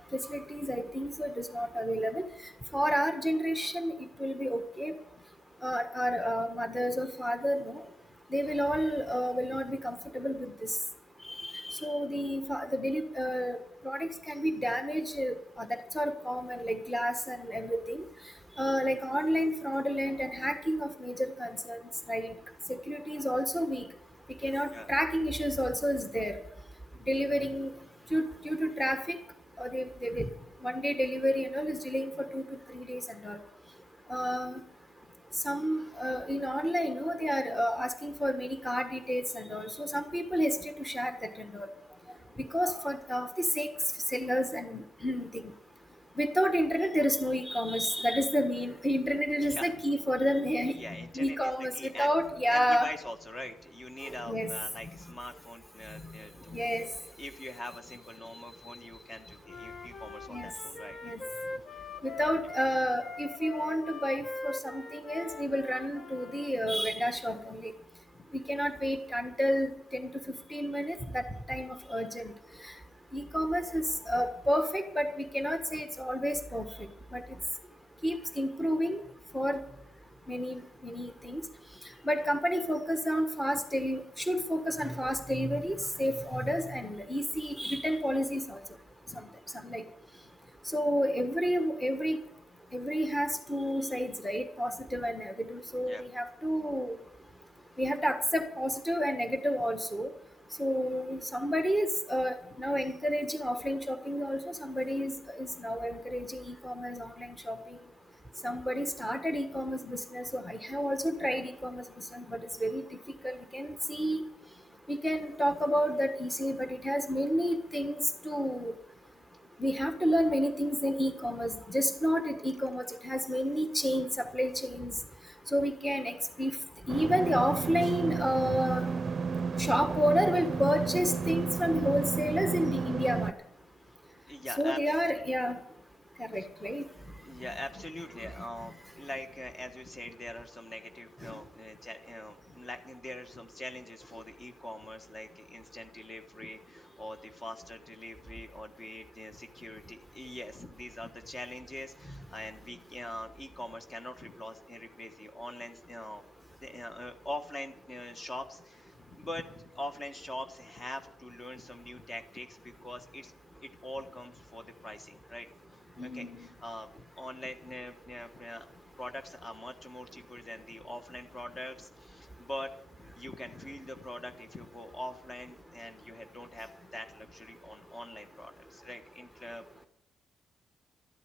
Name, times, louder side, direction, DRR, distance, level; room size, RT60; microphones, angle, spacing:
voice 1, 0.3-4.9 5.6-7.8 8.3-10.8 11.2-18.0 18.6-21.8 22.1-22.3 22.7-23.8 24.4-26.4 27.0-27.7 28.1-29.2 29.6-30.3 30.6-33.4 34.1-34.6 35.4-41.7 42.5-43.7 44.1-45.4 46.2-52.9 54.0-54.6 55.9-56.1 56.5-56.9 58.6-58.8 60.3-60.5 61.0-61.2 62.0-67.7 68.3-70.1 70.5-72.3 72.6-72.7 73.1-77.2 78.0-79.0 79.3-79.6 80.3-81.4 82.0-88.6 89.1-89.3 89.5-89.8 90.7-92.2 92.7-97.0 97.8-100.1 100.6-107.8 108.4-111.9 112.1-112.8 113.2-114.2 114.9-118.7 119.6-125.0 125.5-126.6 126.9-128.9 129.6-133.3 134.6-135.6 136.2-136.8 138.2-138.3 141.2-141.4 166.0-166.5, equal, 5° left, 7 dB, 1.5 m, -31 dB
voice 2, 49.4-49.7 50.6-52.1 52.5-56.6 57.0-61.0 61.5-61.6 89.1-89.3 95.8-96.0 134.3-134.8 136.4-136.5 137.2-156.2 156.6-163.3 163.6-165.5 166.0-166.9 167.2-168.7 169.0-172.7 173.0-179.9, left 1 dB, 25° left, 7 dB, 1.5 m, -43 dB
Wind instrument woodwind instrument, 59.4-66.5, left 3 dB, 45° left, 1.7 m, -42 dB
sound 1, 126.9-133.3, right 5 dB, 40° right, 0.6 m, -32 dB
13.0 x 8.2 x 9.8 m, 0.79 s
cardioid pair, 90°, 0 cm